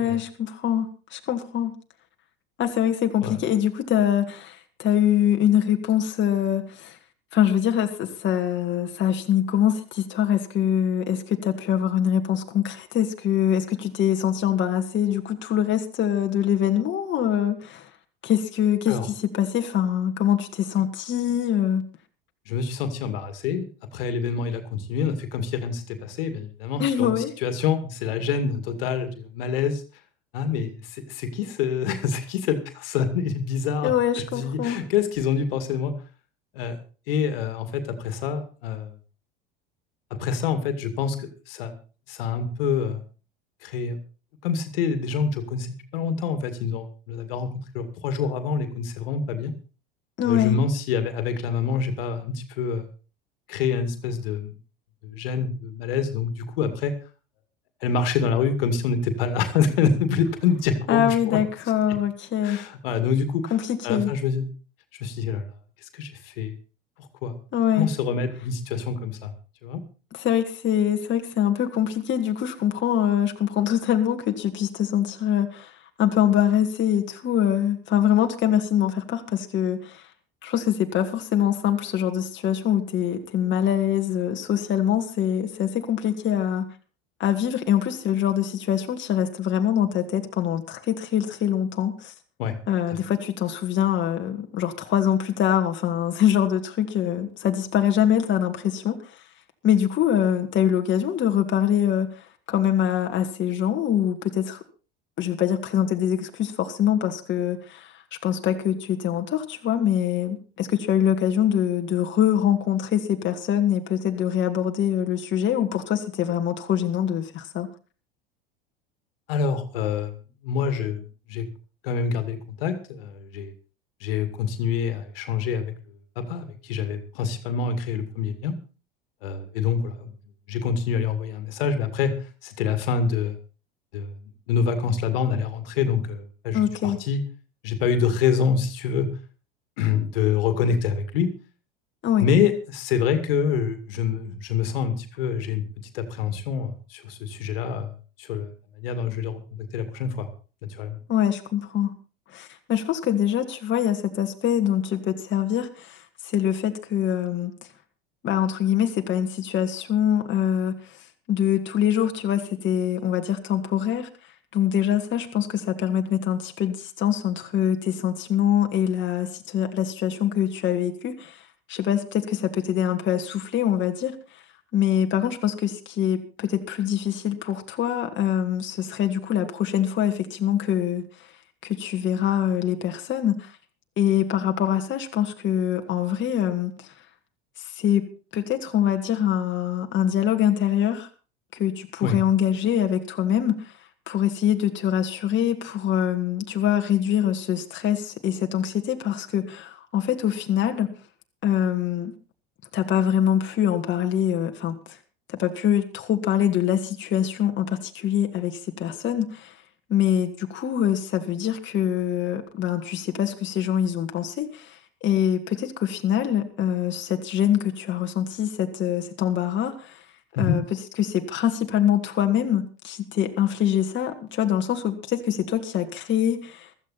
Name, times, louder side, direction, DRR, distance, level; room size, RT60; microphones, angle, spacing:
voice 1, 0.0-1.7 2.6-7.0 7.3-17.9 18.2-21.8 26.8-27.3 33.8-34.8 50.2-50.6 60.9-62.6 63.5-64.1 67.5-67.9 70.1-80.1 80.4-86.6 87.2-92.1 92.7-99.2 99.6-104.6 105.2-117.7 136.5-137.0 142.0-142.3 151.1-151.9 152.3-157.5 158.2-161.0 161.3-164.1 164.5-174.4 174.7-181.3 181.6-183.5 184.0-186.9 187.6-188.1 188.3-191.1 191.5-193.7 194.1-200.9 201.4-202.1 202.7-205.0 205.3-209.6 209.9-220.0 220.4-220.6 221.0-226.7, left 10 dB, 40° left, 4 dB, 2.0 m, -24 dB
voice 2, 22.5-29.8 30.3-35.9 36.5-36.8 37.1-38.9 40.1-41.7 42.1-43.0 43.6-44.0 44.4-49.5 50.2-52.9 53.5-54.5 55.0-56.9 57.8-61.4 61.9-62.0 62.4-63.5 63.8-64.5 65.0-65.5 65.8-66.5 67.0-67.3 67.8-69.3 69.6-69.8 92.4-92.5 119.3-121.5 121.8-123.5 124.0-125.7 126.2-128.5 129.2-130.1 130.5-132.1 132.4-133.4 133.9-134.1 134.5-137.2 137.6-139.1 139.8-141.3 142.2-145.6 145.9-147.9 148.2-148.5 148.8-150.3 150.6-151.0 192.0-192.2 220.4-220.6, left 6 dB, 70° left, 9 dB, 2.3 m, -26 dB
15.5 x 14.0 x 4.2 m, 0.35 s
hypercardioid pair, 85°, 30 cm